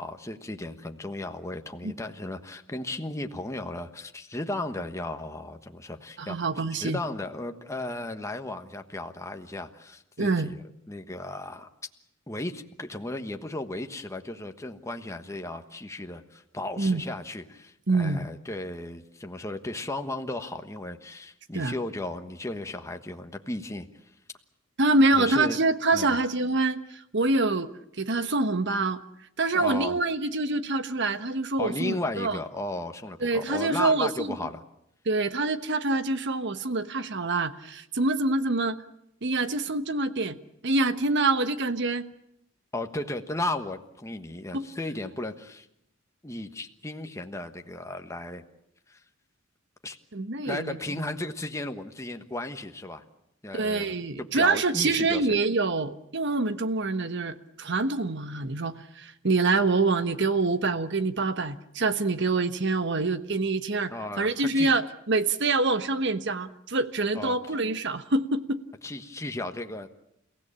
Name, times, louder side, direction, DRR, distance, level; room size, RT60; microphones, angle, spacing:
voice 1, 0.0-6.4 6.8-10.6 10.9-11.7 12.3-23.9 25.1-25.6 25.9-26.2 29.5-30.0 31.6-34.6 42.7-45.7 46.2-48.4 48.9-49.0 49.8-50.0 50.4-53.0 53.4-53.9 54.3-55.3 63.9-64.7 67.1-67.4 68.8-69.9, left 2 dB, 15° left, 6 dB, 1.3 m, -35 dB
voice 2, 6.2-7.0 10.2-10.5 16.8-17.0 17.9-18.3 21.5-21.7 24.8-27.7 28.0-29.0 29.4-32.4 33.2-34.3 35.0-38.8 39.2-40.4 40.6-42.1 44.5-44.7 50.1-50.8 53.5-68.6, right 3 dB, 60° right, 11 dB, 1.3 m, -26 dB
30.0 x 16.5 x 8.7 m, 0.80 s
head